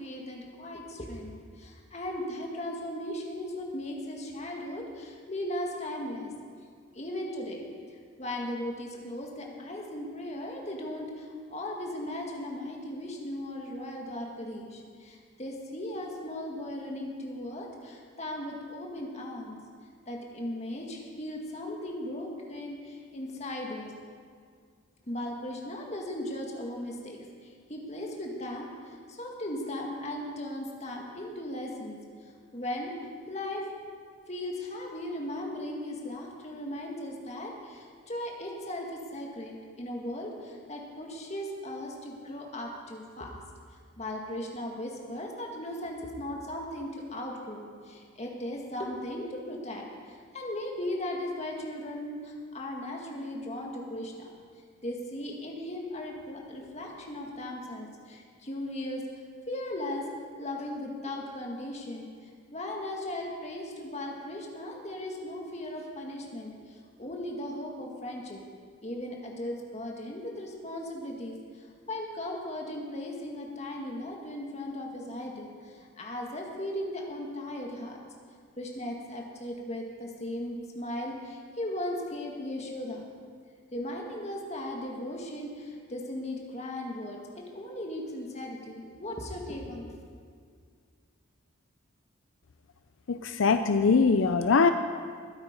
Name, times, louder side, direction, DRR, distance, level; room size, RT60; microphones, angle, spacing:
voice 1, 0.0-6.3 6.9-7.7 8.2-19.6 20.1-23.9 25.0-32.9 33.3-33.7 34.3-43.3 44.0-54.3 54.8-59.1 59.5-60.1 60.4-68.4 68.8-78.0 78.6-83.0 83.7-89.9, left 1 dB, 35° left, 0 dB, 1.9 m, -37 dB
voice 2, 93.1-94.7, left 4 dB, 75° left, 9 dB, 0.5 m, -22 dB
21.5 x 8.8 x 5.3 m, 2.1 s
head